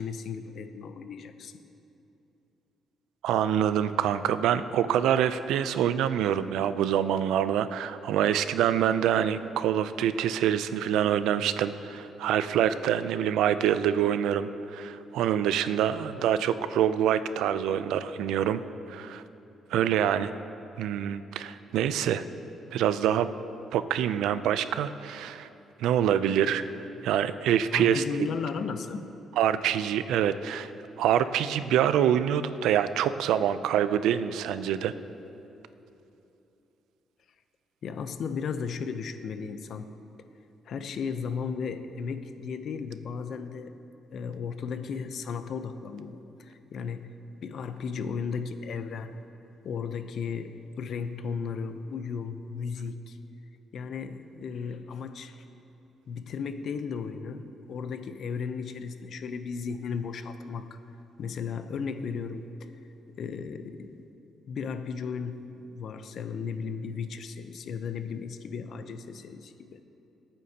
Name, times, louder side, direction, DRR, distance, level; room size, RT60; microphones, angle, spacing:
voice 1, 0.0-1.5 27.7-29.0 37.8-39.9 40.7-43.7 44.1-47.1 47.4-49.2 49.6-53.2 53.7-55.4 56.1-60.8 61.2-62.7 63.2-64.1 64.5-69.8, left 6 dB, 65° left, 10 dB, 0.6 m, -35 dB
voice 2, 3.2-18.6 18.9-19.2 19.7-20.3 20.8-22.2 22.7-23.3 23.7-25.5 25.8-26.6 27.0-28.0 29.4-30.7 31.0-34.9, right 10 dB, 85° right, 12 dB, 0.4 m, -26 dB
19.5 x 9.0 x 2.9 m, 2.9 s
cardioid pair, 90°, 0 cm